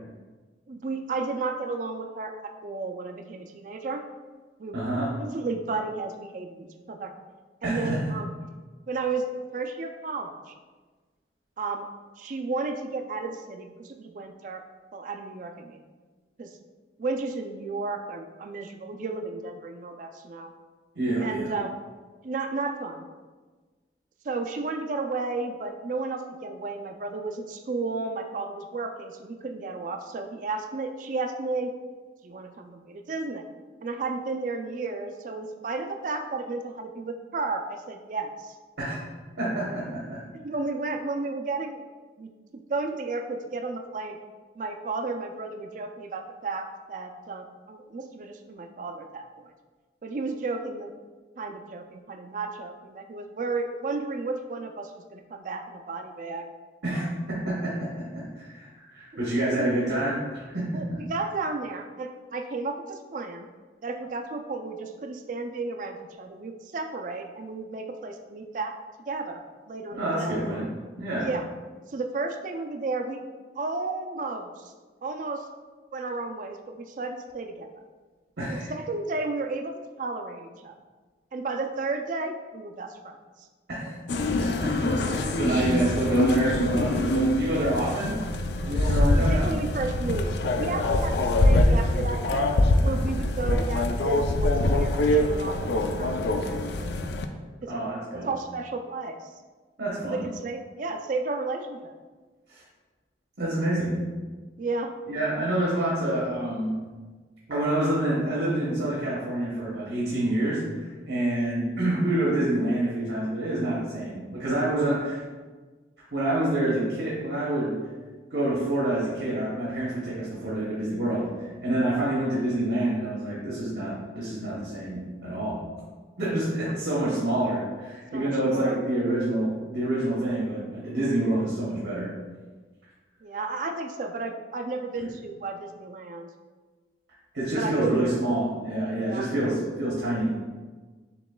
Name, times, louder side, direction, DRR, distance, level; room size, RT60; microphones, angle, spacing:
voice 1, 0.7-2.3 2.6-4.0 4.6-4.8 5.2-7.1 7.6-8.3 8.9-10.5 11.6-11.9 12.2-14.6 14.9-15.8 16.4-16.5 17.0-20.5 21.2-21.8 22.2-23.0 24.2-31.7 32.2-33.5 33.8-38.6 40.3-41.8 42.2-44.2 44.6-49.5 50.0-50.9 51.4-56.5 59.5-59.7 60.7-63.5 63.8-68.7 69.0-69.4 69.7-70.4 71.2-71.5 71.9-73.2 73.6-74.7 75.0-75.5 75.9-77.7 78.7-80.7 81.3-83.5 89.0-92.5 92.8-97.1 97.6-97.8 98.1-99.3 100.0-101.9 104.6-104.9 128.1-128.8 133.2-136.3 137.6-138.2 139.0-139.3, right 3 dB, 45° right, 5 dB, 0.3 m, -33 dB
voice 2, 4.7-5.1 7.6-8.0 20.9-21.5 38.8-39.0 39.4-40.2 56.8-60.2 60.5-60.8 69.9-70.6 71.0-71.3 78.4-78.7 83.7-84.0 84.4-88.2 88.6-89.5 97.7-98.3 99.8-100.2 102.5-102.6 103.4-104.0 105.1-106.7 107.5-115.2 116.1-117.7 118.3-125.6 126.2-132.1 135.0-135.1 137.3-140.3, right 1 dB, 80° right, -6 dB, 0.9 m, -27 dB
sound 1, 84.1-97.3, left 1 dB, 70° left, 0.3 m, -24 dB
6.9 x 3.0 x 2.2 m, 1.3 s
head